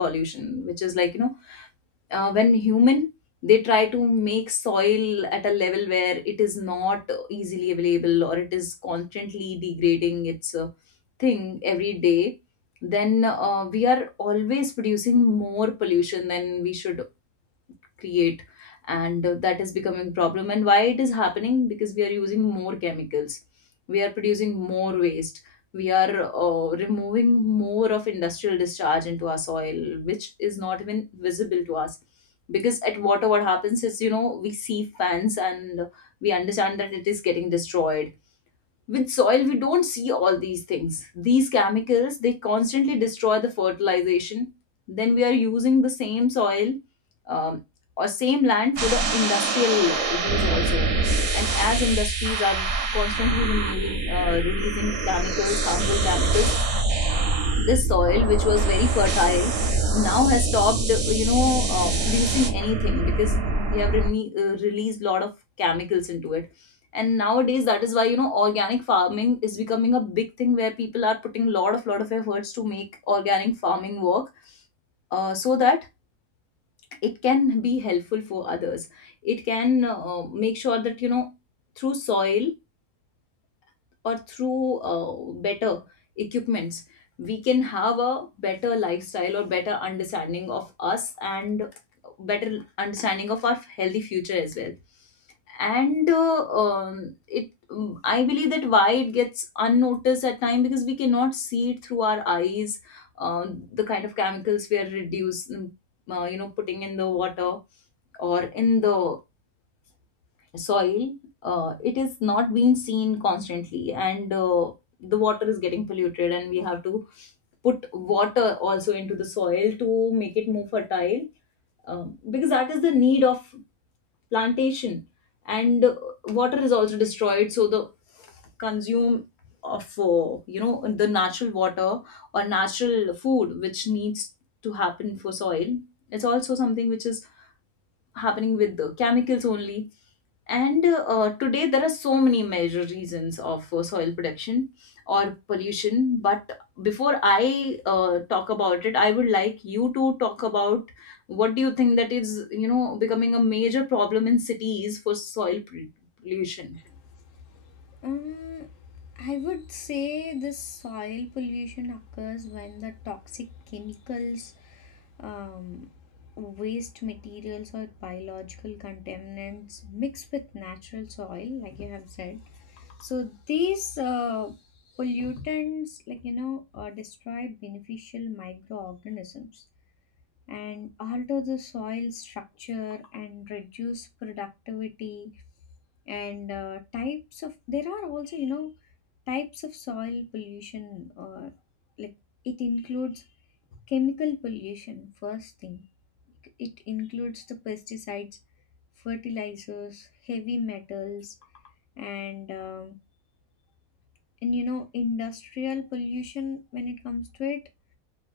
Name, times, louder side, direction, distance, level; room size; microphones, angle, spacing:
voice 1, 0.0-1.7 2.1-3.1 3.4-10.7 11.2-12.4 12.8-17.0 18.0-23.4 23.9-25.3 25.7-31.9 32.5-35.9 36.2-38.1 38.9-44.5 44.9-46.8 47.3-47.6 48.0-51.0 51.3-56.5 57.6-59.6 59.9-63.4 63.7-65.3 65.6-66.5 66.9-74.3 75.1-75.9 77.0-81.3 81.8-82.5 84.0-85.8 86.2-86.8 87.2-91.7 92.0-94.7 95.5-105.7 106.1-107.6 108.2-109.2 110.5-111.1 111.4-114.7 115.0-117.3 117.6-121.3 121.9-123.6 124.3-125.0 125.5-127.9 128.6-129.2 129.6-134.3 134.6-135.8 136.1-137.2 138.2-139.9 140.5-144.7 145.1-146.4 146.8-155.9 156.2-156.8, left 6 dB, 90° left, 1.1 m, -24 dB
sound 1, 48.8-64.1, right 3 dB, 65° right, 0.7 m, -24 dB
voice 2, 158.0-158.7 159.2-165.9 166.4-174.6 174.9-179.6 180.5-185.3 186.1-188.7 189.3-191.5 192.0-192.1 192.4-193.2 193.9-195.8 196.6-198.3 199.0-201.3 202.0-202.9 204.4-207.6, left 6 dB, 70° left, 0.9 m, -33 dB
2.6 x 2.1 x 2.3 m
omnidirectional pair, 1.5 m